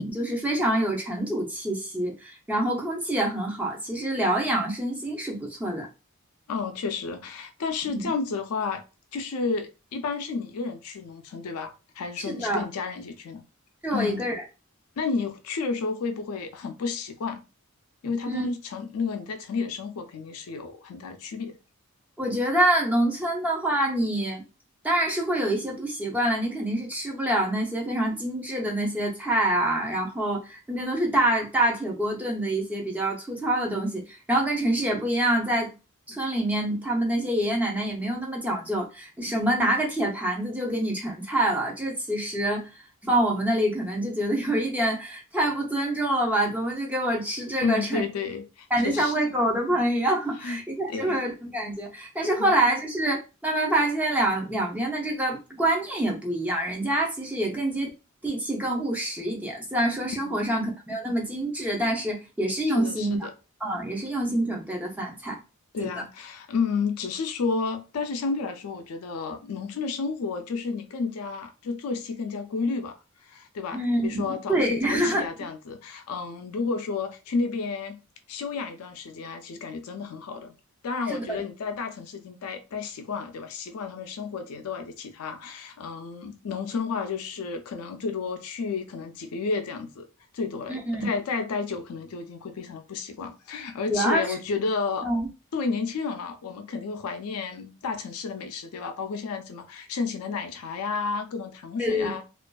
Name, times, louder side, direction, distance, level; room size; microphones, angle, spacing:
voice 1, 0.0-5.9 7.9-8.1 12.2-12.6 13.8-14.4 18.3-18.4 22.2-24.4 24.8-35.7 36.1-42.7 43.0-48.0 48.7-57.9 58.2-63.2 63.6-65.4 65.8-65.9 73.7-75.3 81.1-81.4 90.7-91.1 93.9-94.3 95.0-95.3 101.8-102.1, right 1 dB, 5° right, 0.5 m, -26 dB
voice 2, 6.5-8.8 9.1-13.4 13.9-14.2 15.0-17.4 18.0-21.6 47.6-49.1 50.4-50.6 50.9-51.2 52.4-52.5 60.2-60.5 62.7-63.3 65.7-73.0 73.3-78.0 78.3-80.5 80.8-90.0 90.3-95.1 95.5-102.2, left 4 dB, 90° left, 0.4 m, -31 dB
2.4 x 2.3 x 2.2 m
head